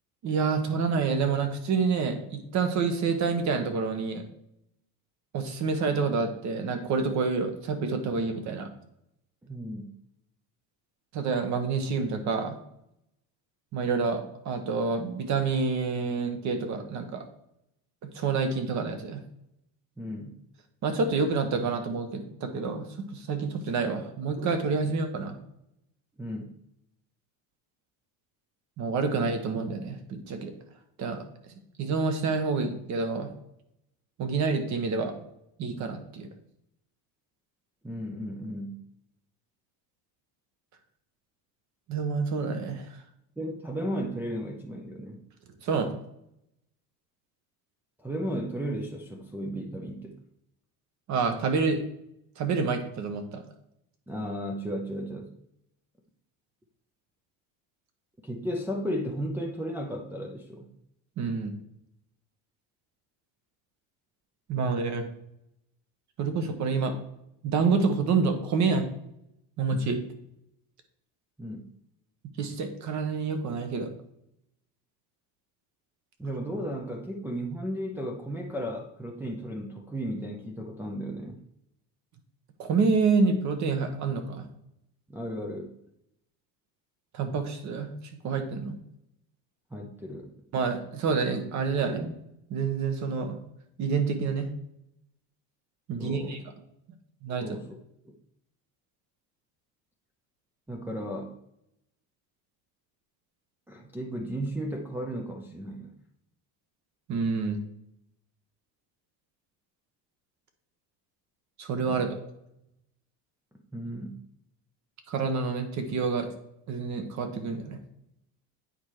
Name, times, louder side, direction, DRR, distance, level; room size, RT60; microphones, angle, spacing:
voice 1, 0.2-4.2 5.3-8.7 11.1-12.6 13.7-17.2 18.0-19.2 20.8-22.9 23.1-25.4 28.8-30.5 31.0-31.2 31.8-33.3 34.2-35.1 35.6-36.3 41.9-42.9 45.6-46.0 51.1-51.8 52.4-53.4 61.2-61.5 64.5-65.1 66.2-66.9 67.4-68.8 69.6-70.0 72.4-73.9 82.6-84.5 87.1-87.9 88.2-88.8 90.5-92.1 92.5-93.4 93.8-94.5 95.9-96.4 97.2-97.6 107.1-107.6 111.6-112.2 115.1-116.3 116.7-117.8, right 4 dB, 45° right, 7 dB, 1.2 m, -28 dB
voice 2, 9.4-9.9 20.0-20.4 26.2-26.6 37.8-38.8 43.4-45.2 48.0-50.1 54.1-55.3 58.2-60.7 71.4-71.7 76.2-81.4 85.1-85.7 89.7-90.3 96.0-96.3 97.4-97.7 98.0-98.1 100.7-101.4 103.7-105.9 111.9-112.1 113.7-114.2, equal, 5° right, -2 dB, 0.6 m, -34 dB
8.7 x 4.3 x 4.8 m, 0.78 s
cardioid pair, 145°, 39 cm